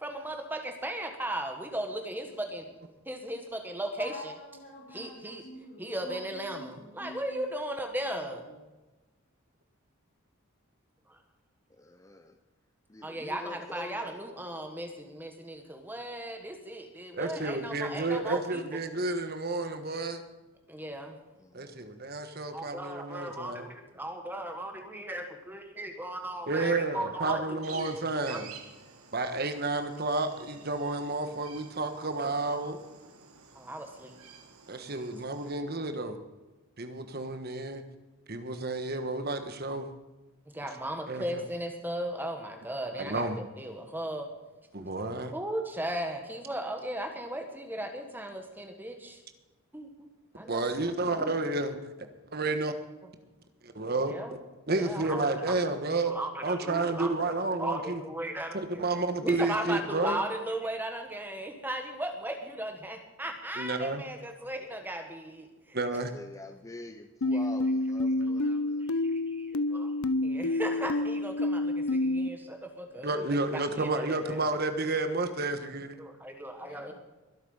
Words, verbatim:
from a motherfucking spam call. We go look at his fucking his his fucking location. He he he up in Atlanta. Like, what are you doing up there? Uh, oh yeah, y'all gonna have to find y'all a new um messy messy nigga. Cause what? This it. This, that shit was no getting good. That shit was getting good in the morning, boy. Yeah. That shit was damn sure popping in the morning time. Oh God, Ronnie, we had some good shit going on. Yeah, popping in the morning time. By eight, nine o'clock, you jump on that motherfucker, we talk a couple hours. Oh, I was asleep. That shit was never getting good though. People were tuning in. People were saying, yeah, bro, we like the show. You got mama cussing and stuff. Oh my God, then I, I have to deal with her. Boy. Oh, child. Keep up. Oh yeah, I can't wait till you get out this time, little skinny bitch. Boy, you know I know yeah. I already know. Bro. Yeah. Niggas feel like, damn, bro, I'm trying to do the right. I don't want to keep taking my mama through this shit, bro. All this little weight I done gained. What weight you done gained? No. That man just weight done got big. No. They got big in two hours, yeah. He gonna come out looking sick again. Shut the fuck up. You gonna come out, you gonna come out with that big ass mustache again. I got it.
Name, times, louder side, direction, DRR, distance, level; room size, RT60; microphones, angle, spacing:
voice 1, 0.0-2.7 3.1-4.3 4.9-5.4 5.8-8.4 11.1-11.2 13.0-18.6 20.7-21.2 22.5-27.9 28.3-28.4 33.5-34.2 40.5-44.3 44.8-44.9 45.3-49.2 49.7-50.1 50.3-50.7 51.2-51.3 54.0-54.4 54.7-55.6 56.0-57.1 57.4-58.9 59.2-65.8 68.4-69.9 70.2-74.6 76.0-76.9, right 1 dB, 10° right, 4 dB, 1.3 m, -37 dB
voice 2, 4.0-7.4 8.0-8.1 76.5-76.9, left 1 dB, 60° left, -7 dB, 3.7 m, -47 dB
voice 3, 11.8-12.4 12.9-14.1 21.4-21.9 50.4-51.3 65.9-68.9, left 2 dB, 15° left, 6 dB, 0.6 m, -46 dB
voice 4, 17.1-20.2 21.5-23.7 26.5-28.5 29.1-32.8 34.7-36.2 36.8-37.8 38.3-39.9 41.1-41.2 43.0-43.4 44.7-45.3 50.5-51.8 52.3-52.7 53.6-54.2 54.7-56.1 56.4-58.0 58.5-60.2 63.6-64.0 65.7-66.1 68.2-68.3 73.0-75.9, right 2 dB, 45° right, 8 dB, 1.4 m, -31 dB
sound 1, 27.6-35.5, right 6 dB, 85° right, 2.1 m, -51 dB
sound 2, 67.2-72.3, left 2 dB, 75° left, 0.7 m, -28 dB
22.5 x 8.3 x 5.5 m, 1.2 s
head